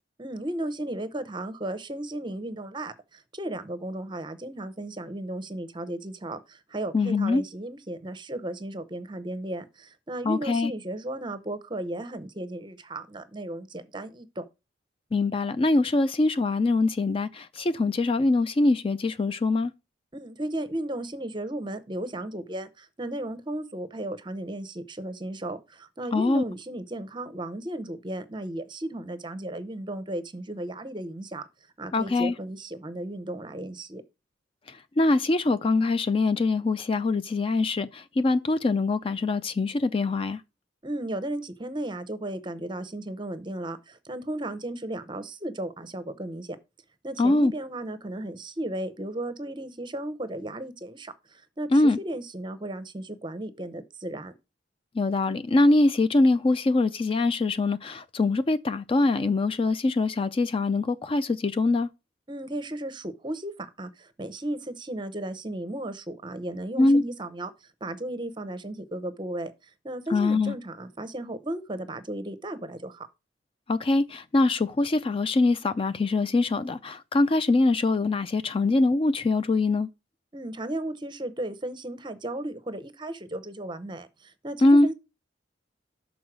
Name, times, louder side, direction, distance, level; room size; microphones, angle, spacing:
voice 1, 0.2-14.5 20.1-31.4 31.8-34.0 40.8-46.6 47.0-54.3 62.3-69.5 69.8-73.1 80.3-84.9, right 1 dB, 25° right, 0.8 m, -35 dB
voice 2, 6.9-7.4 10.2-10.7 15.1-19.7 26.1-26.4 31.9-32.3 34.7-40.4 47.2-47.5 51.7-52.0 54.9-61.9 66.8-67.0 70.1-70.5 73.7-79.9 84.6-84.9, left 2 dB, 30° left, 0.4 m, -23 dB
6.3 x 4.1 x 6.0 m
head